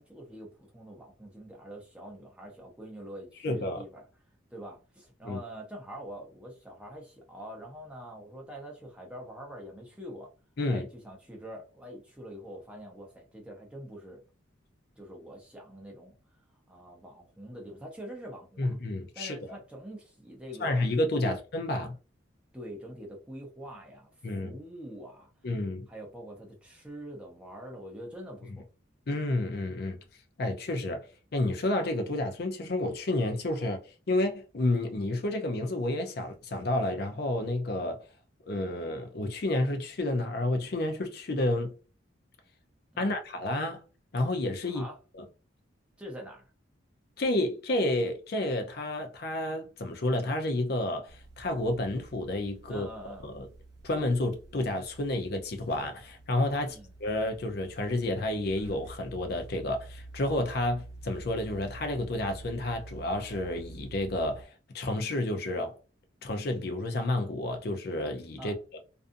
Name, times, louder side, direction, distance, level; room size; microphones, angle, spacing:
voice 1, 0.0-4.1 4.5-10.3 10.7-14.2 15.0-16.1 16.7-18.8 19.1-20.9 21.2-21.3 22.5-25.3 25.9-28.7 42.9-43.1 44.6-45.0 46.0-46.5 52.7-53.3 56.6-56.9 68.4-68.6, equal, 5° right, 0.6 m, -44 dB
voice 2, 3.4-3.8 5.2-5.4 10.6-10.9 18.6-19.6 20.6-22.0 24.2-24.6 25.4-25.9 29.1-30.0 30.4-38.0 38.4-41.7 43.0-43.9 44.1-44.8 47.2-52.9 53.2-53.5 53.8-65.8 66.2-68.5, left 1 dB, 50° left, 0.5 m, -30 dB
sound 1, 51.1-64.4, right 2 dB, 55° right, 0.7 m, -48 dB
2.5 x 2.4 x 2.5 m
head